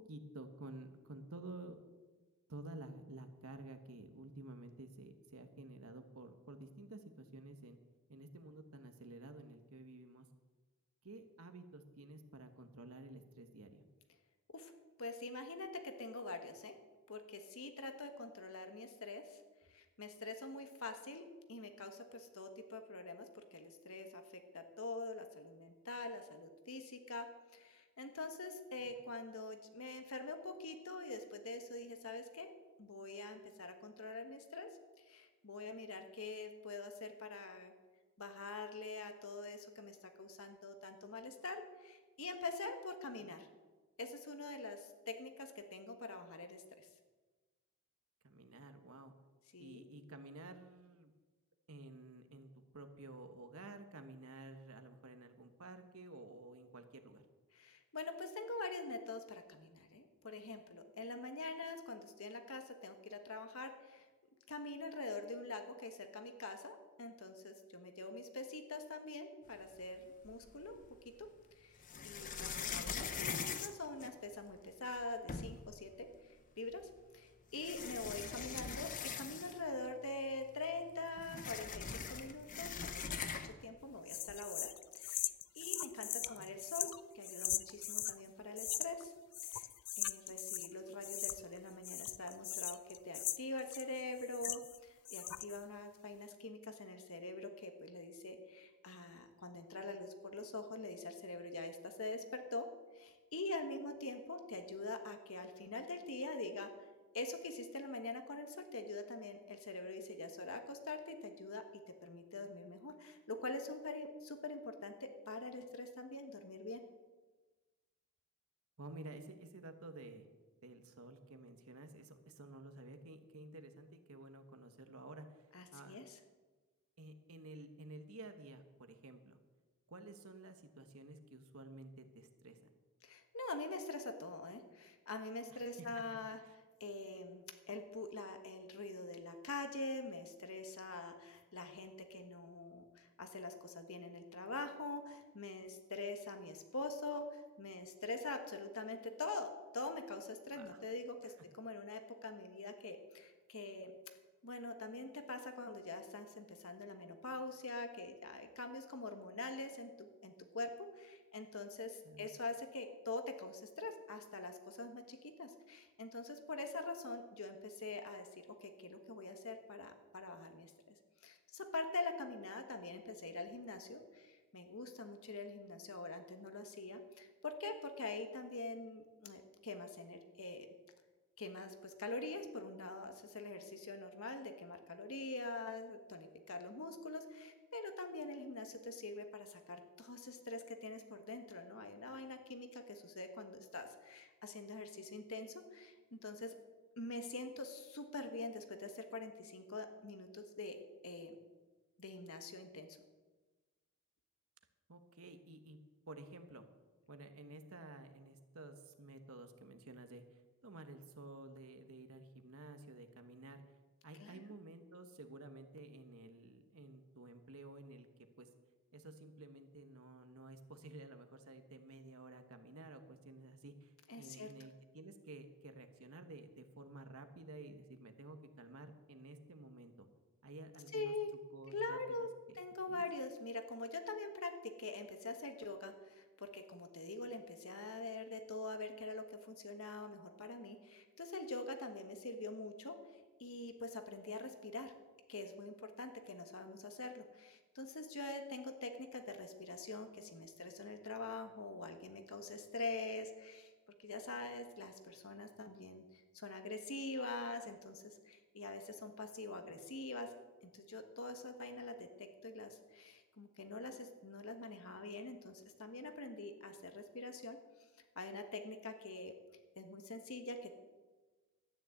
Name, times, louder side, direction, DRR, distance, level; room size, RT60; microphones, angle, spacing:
voice 1, 0.0-1.8 2.5-7.8 8.1-10.2 11.0-13.8 28.8-28.9 43.2-43.3 48.2-49.1 49.6-51.1 51.7-57.2 86.2-86.5 118.8-120.3 120.6-125.4 125.7-126.0 127.0-129.4 129.9-132.6 135.5-136.0 136.4-136.5 150.5-150.8 162.0-162.3 204.9-205.8 206.1-206.6 207.1-213.6 214.0-218.1 218.4-218.5 218.9-230.1 230.4-231.1 231.5-232.6 232.9-233.0 259.6-259.8, right 2 dB, 75° right, 8 dB, 1.3 m, -53 dB
voice 2, 15.0-16.8 17.1-19.4 19.7-27.2 27.5-32.5 32.8-34.7 35.0-37.7 38.2-43.5 44.0-46.9 49.5-49.8 57.5-64.1 64.5-70.8 71.2-71.3 71.6-71.8 72.0-78.9 79.2-85.3 85.5-89.1 89.4-89.6 90.0-102.7 102.9-106.7 107.1-111.6 112.0-116.8 125.5-126.2 133.0-136.4 136.8-153.9 154.4-168.3 168.6-170.7 171.2-180.7 181.4-196.5 197.0-200.8 201.0-201.4 202.0-202.9 214.2-214.4 224.1-224.5 230.9-231.3 231.7-232.3 232.5-242.9 243.4-244.9 245.3-253.7 254.0-260.4 260.7-267.6 268.2-269.3 269.8-270.7, left 3 dB, 70° left, 7 dB, 1.4 m, -45 dB
sound 1, 70.2-71.0 71.8-74.6 75.0-75.1 75.3-75.8 76.8-76.9 77.5-79.7 80.1-80.2 80.4-83.7, left 6 dB, 35° left, 0.8 m, -43 dB
sound 2, 84.1-88.2 88.6-89.1 89.3-90.7 91.0-91.6 91.8-94.8 95.0-95.6, left 17 dB, 85° left, 0.4 m, -40 dB
12.5 x 9.9 x 7.8 m, 1.3 s
head